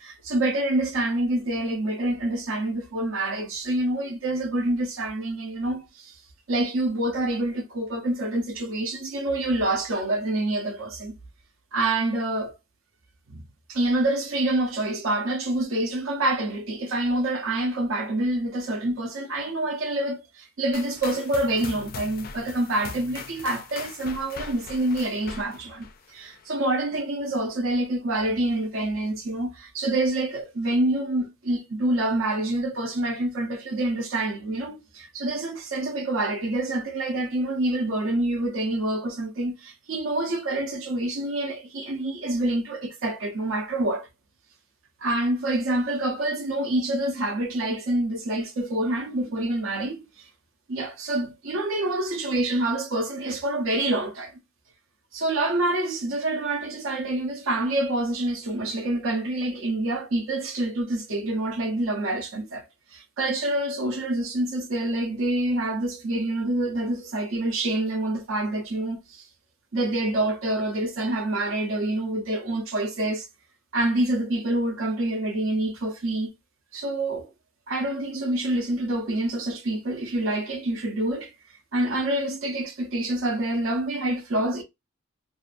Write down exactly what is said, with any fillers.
So better understanding is there, like better understanding before marriage. So you know, if there's a good understanding, and you know, like you both are able to cope up in certain situations, you know, you last longer than any other person. And uh, you know, there is freedom of choice. Partner choose based on compatibility. If I know that I am compatible with a certain person, I know I can live with live with this person for a very long time. But the compatibility factor is somehow, you know, missing in the arranged match one. So modern thinking is also there, like equality and independence, you know. So there's like, when you m- do love marriage, you know, the person right in front of you, they understand you, you know. So there's a sense of equality. There's nothing like that, you know, he will burden you with any work or something. He knows your current situation, he and he and he is willing to accept it no matter what. And for example, couples know each other's habit, likes and dislikes beforehand, before even marrying. Yeah, so you know, they know the situation, how this person is for a very long time. So love marriage disadvantages, I'll tell you this: family opposition is too much. Like in a country like India, people still to this day do not like the love marriage concept. Cultural, social resistances, they're like, they have this fear, you know, that that the society will shame them on the fact that, you know, that their daughter or their son have married, or you know, with their own choices, and these are the people who would come to your wedding and eat for free. So I don't think so we should listen to the opinions of such people. If you like it, you should do it. And unrealistic expectations are there. Love may hide flaws,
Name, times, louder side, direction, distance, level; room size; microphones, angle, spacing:
voice 1, 0.0-6.2 6.5-11.1 11.7-12.5 13.3-13.4 13.7-44.1 45.0-50.0 50.7-54.4 55.1-62.6 62.9-69.2 69.7-73.3 73.7-76.3 76.7-77.3 77.7-81.3 81.7-84.6, right 1 dB, 65° right, 0.7 m, -27 dB
sound 1, 20.7-26.6, left 5 dB, 45° left, 0.3 m, -41 dB
2.6 x 2.4 x 2.5 m
head